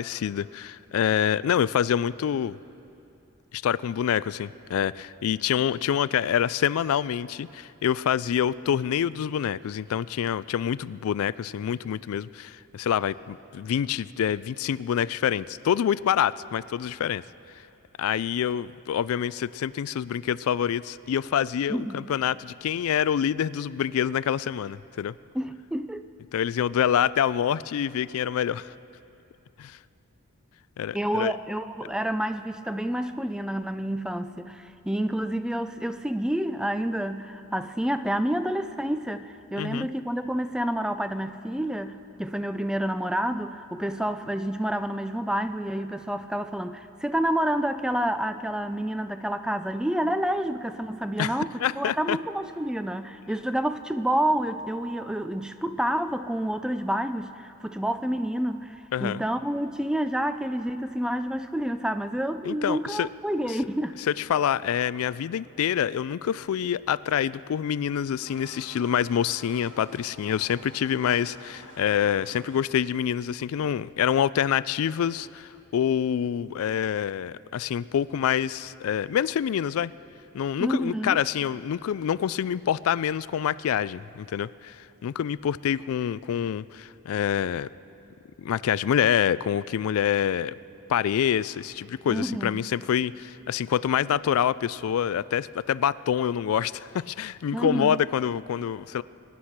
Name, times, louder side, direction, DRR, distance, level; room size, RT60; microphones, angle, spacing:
voice 1, 0.0-2.6 3.5-17.2 18.0-25.1 26.3-28.7 29.6-29.8 30.8-31.3 39.6-39.9 51.2-52.2 58.9-59.2 62.4-63.1 64.1-79.9 80.3-87.7 88.4-90.5 90.9-99.0, left 9 dB, 75° left, 18 dB, 0.3 m, -26 dB
voice 2, 21.7-22.1 25.3-26.0 30.9-64.0 80.6-81.2 92.1-92.6 97.5-98.0, right 1 dB, 5° right, 10 dB, 0.3 m, -29 dB
sound 1, 68.2-72.6, right 1 dB, 85° right, 2.0 m, -48 dB
23.5 x 9.8 x 5.9 m, 2.8 s
head